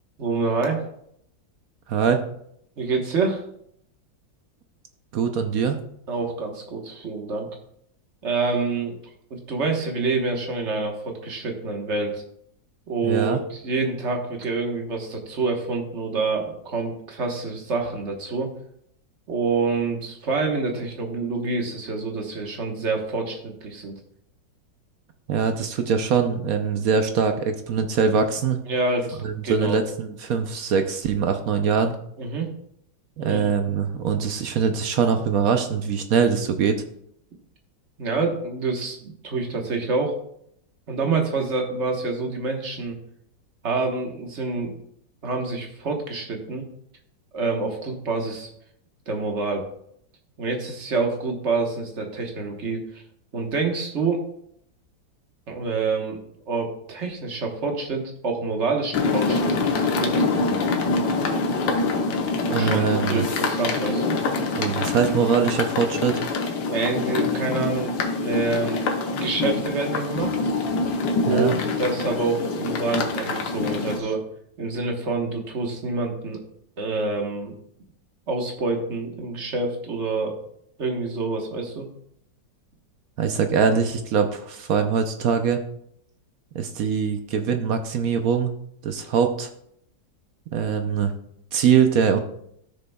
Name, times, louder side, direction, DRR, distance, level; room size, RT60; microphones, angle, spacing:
voice 1, 0.2-0.8 2.8-3.4 6.1-7.5 8.2-9.0 9.3-12.2 12.9-18.5 19.3-23.9 28.7-29.8 32.2-32.5 33.2-33.5 38.0-40.2 40.9-43.0 43.6-44.8 45.2-46.6 47.3-48.5 49.1-49.6 50.4-53.0 53.3-54.2 55.5-60.2 62.5-64.2 66.7-67.9 68.2-68.8 69.2-70.5 71.2-74.2 74.6-76.4 76.8-77.5 78.3-80.4 80.8-81.8, right 3 dB, 40° right, 2 dB, 1.4 m, -27 dB
voice 2, 1.9-2.2 5.1-5.8 13.0-13.4 25.3-28.6 29.2-32.0 33.2-36.8 62.5-63.3 64.5-66.2 71.3-71.5 83.2-85.6 86.5-88.5 88.8-89.5 90.5-91.1 91.5-92.2, right 6 dB, 65° right, 7 dB, 0.9 m, -22 dB
sound 1, 58.9-74.0, left 3 dB, 80° left, 1.6 m, -25 dB
13.5 x 6.6 x 2.3 m, 0.71 s
omnidirectional pair, 2.0 m